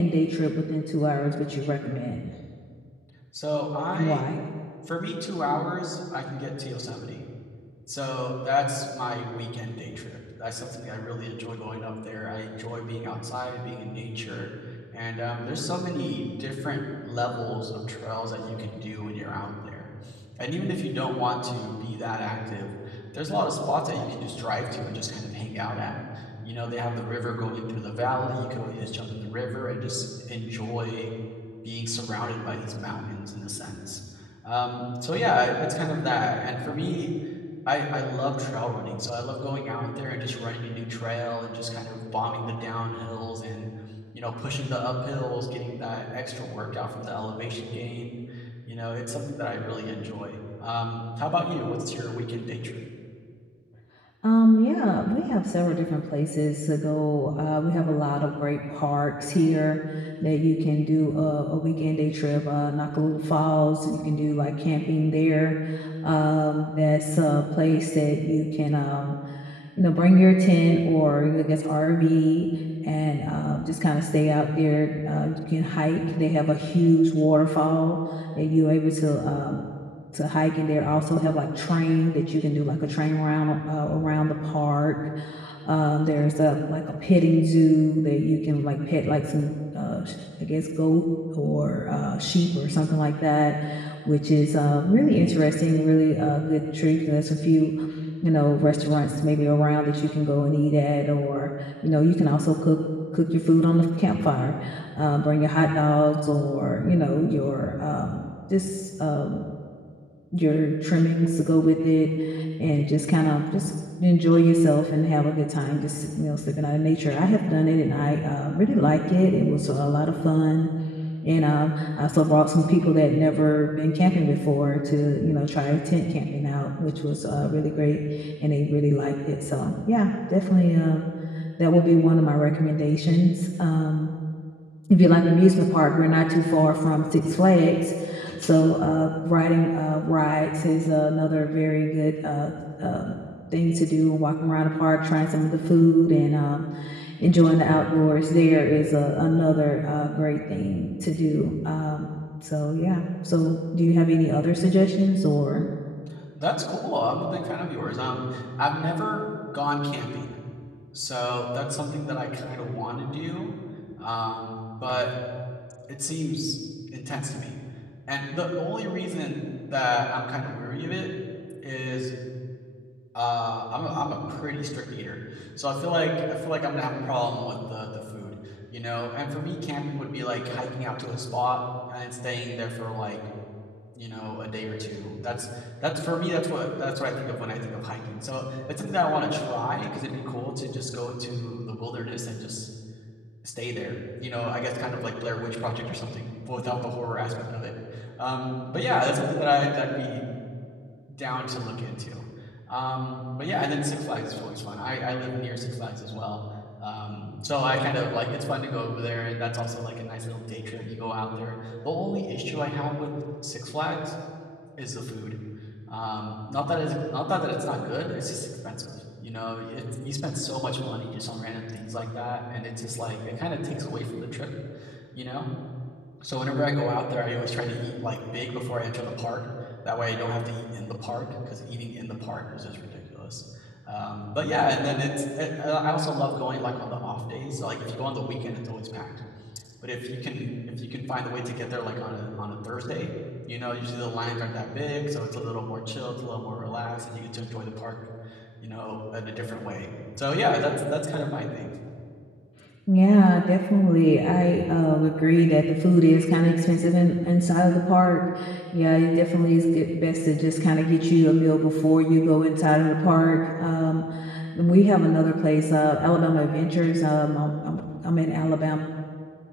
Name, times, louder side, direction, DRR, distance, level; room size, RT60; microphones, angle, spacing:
voice 1, 0.0-2.3 4.0-4.3 54.2-79.6 80.1-90.1 90.4-91.0 91.4-102.8 103.1-109.4 110.3-113.7 114.0-134.1 134.9-142.5 142.8-143.2 143.5-152.1 152.4-155.6 252.9-268.8, equal, 30° left, 0 dB, 1.7 m, -22 dB
voice 2, 3.3-4.2 4.9-7.2 7.9-31.1 31.6-37.4 37.7-43.8 44.1-52.8 156.1-160.3 160.9-163.5 164.0-165.1 165.9-166.6 166.9-167.6 168.1-171.1 171.6-172.2 173.1-181.6 181.9-183.2 183.9-192.7 193.4-200.2 201.1-206.4 206.8-213.1 213.4-214.2 214.8-224.5 224.7-225.5 226.2-239.1 239.8-243.1 243.5-247.9 248.2-251.7, left 1 dB, 15° left, -4 dB, 6.1 m, -30 dB
22.0 x 19.5 x 9.9 m, 2.2 s
head